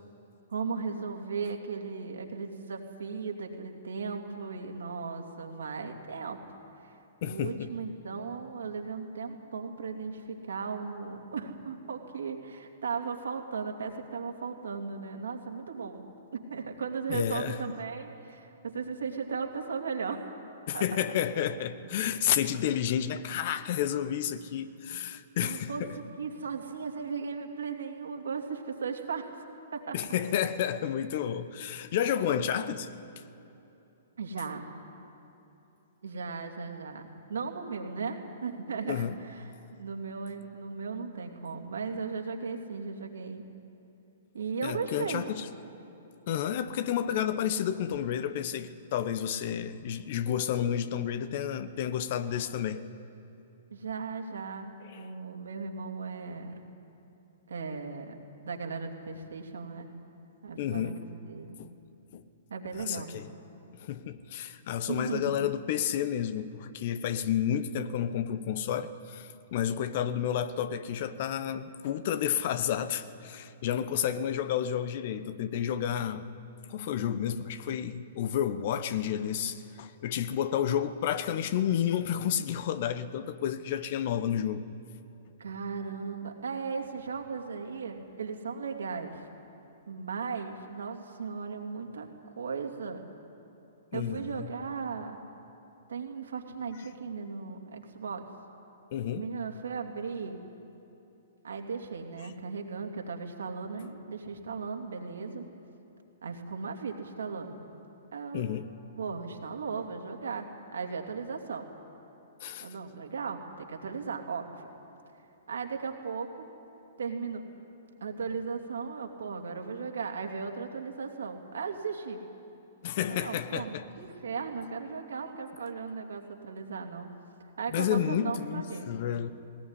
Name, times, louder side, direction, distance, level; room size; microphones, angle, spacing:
voice 1, 0.5-6.4 6.8-6.9 7.2-16.1 16.3-20.3 20.7-21.0 25.4-29.3 29.7-30.0 32.1-32.8 34.2-34.6 36.0-43.4 44.3-45.2 53.7-56.5 57.5-58.1 58.4-59.9 60.4-61.6 62.5-63.1 64.9-65.5 85.4-89.2 89.9-93.0 93.9-95.2 95.9-98.2 99.1-100.4 101.4-105.5 106.2-107.6 108.1-108.4 109.0-111.7 112.6-114.7 115.5-116.5 117.0-117.4 118.0-122.2 123.1-127.1 127.4-128.9, right 5 dB, 75° right, 2.8 m, -37 dB
voice 2, 7.2-7.7 17.1-17.6 20.7-25.9 29.9-32.9 38.9-39.1 44.6-45.5 46.3-53.1 54.9-55.0 60.6-61.0 61.6-61.7 62.1-62.2 62.8-63.3 63.8-76.2 76.7-84.6 93.9-94.2 98.9-99.3 108.3-108.7 112.4-112.7 122.8-123.8 127.7-129.3, left 9 dB, 50° left, 1.0 m, -31 dB
19.5 x 19.5 x 9.9 m
figure-of-eight pair, 120°, 0 cm